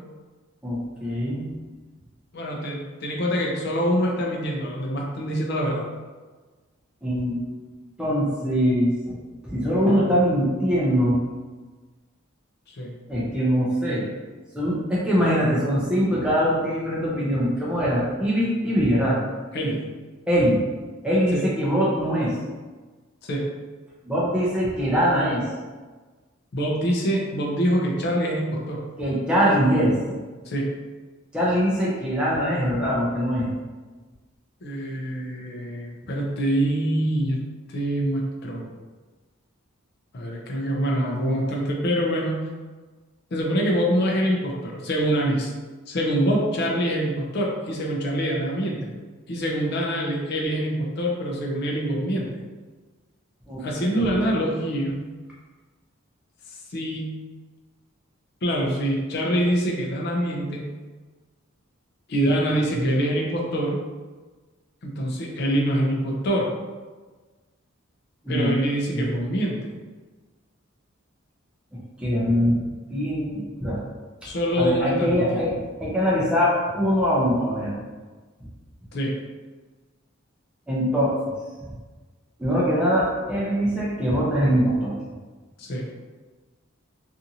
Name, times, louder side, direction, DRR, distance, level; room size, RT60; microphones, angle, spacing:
voice 1, 0.6-1.5 7.0-7.4 8.0-9.2 9.4-11.2 13.1-14.0 14.5-19.2 20.3-20.6 21.0-22.4 24.0-25.4 29.0-30.2 31.3-33.5 53.5-53.6 54.0-54.2 68.2-68.5 68.9-69.1 72.0-72.6 72.9-73.8 74.2-74.3 74.6-75.5 75.8-77.7 80.7-81.3 82.4-84.9, equal, 5° right, -7 dB, 0.5 m, -22 dB
voice 2, 2.3-5.8 12.8-12.9 19.5-19.8 21.3-21.4 23.2-23.5 26.5-28.8 30.5-30.7 34.6-37.4 37.7-38.8 40.1-42.4 43.3-45.5 45.9-48.9 49.3-52.4 53.6-55.0 56.7-57.1 58.4-60.6 62.1-63.8 64.8-66.5 68.3-69.7 74.2-75.4 78.9-79.1 85.6-85.8, equal, 50° left, -2 dB, 0.5 m, -25 dB
2.6 x 2.5 x 2.7 m, 1.3 s
head